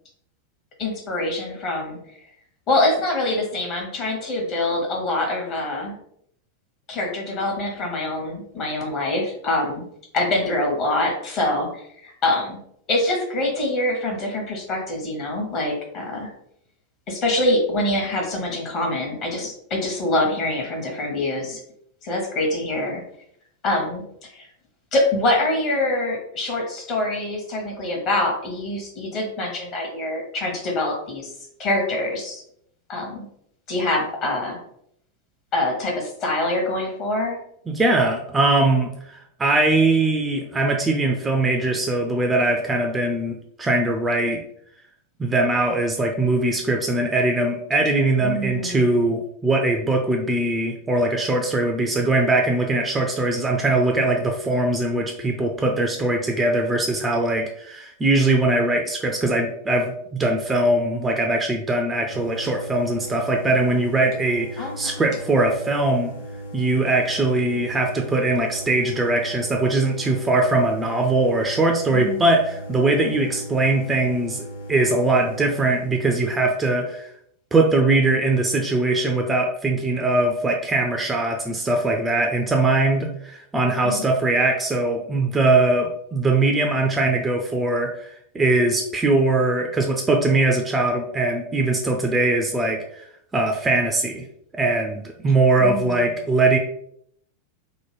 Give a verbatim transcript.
inspiration from, well, it's not really the same. I'm trying to build a lot of uh, character development from my own my own life. Um, I've been through a lot, so um, it's just great to hear it from different perspectives, you know, like uh, especially when you have so much in common. I just I just love hearing it from different views. So that's great to hear. Um, what are your short stories technically about? You you did mention that you're trying to develop these characters. Um, do you have a, a type of style you're going for? Yeah, um, I I'm a T V and film major, so the way that I've kind of been trying to write them out is like movie scripts and then editing them, editing them into what a book would be or like a short story would be. So going back and looking at short stories is I'm trying to look at like the forms in which people put their story together versus how like usually when I write scripts, because I I've done film, like I've actually done actual like short films and stuff like that. And when you write a script for a film, you actually have to put in like stage direction and stuff, which isn't too far from a novel or a short story. But the way that you explain things is a lot different because you have to put the reader in the situation without thinking of like camera shots and stuff like that into mind on how stuff reacts. So the the medium I'm trying to go for is pure, because what spoke to me as a child and even still today is like uh, fantasy and more of like letting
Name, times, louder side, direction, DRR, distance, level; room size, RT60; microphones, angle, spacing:
voice 1, 0.8-2.0 2.7-6.0 6.9-9.8 10.1-12.6 12.9-16.3 17.1-21.6 22.0-23.0 23.6-24.0 24.3-24.5 24.9-31.3 31.6-32.4 32.9-33.3 33.7-34.6 35.5-37.4 48.2-49.1 64.6-65.0 71.9-72.2 83.8-84.1 95.6-96.0, left 1 dB, 35° left, 1 dB, 0.9 m, -25 dB
voice 2, 37.7-44.4 45.2-66.1 66.5-77.1 77.5-93.1 93.3-94.3 94.5-96.6, right 2 dB, 15° right, 2 dB, 0.3 m, -21 dB
sound 1, 62.1-76.0, right 1 dB, 75° left, 1.1 m, -37 dB
2.8 x 2.1 x 3.2 m, 0.69 s
figure-of-eight pair, 90°, 0 cm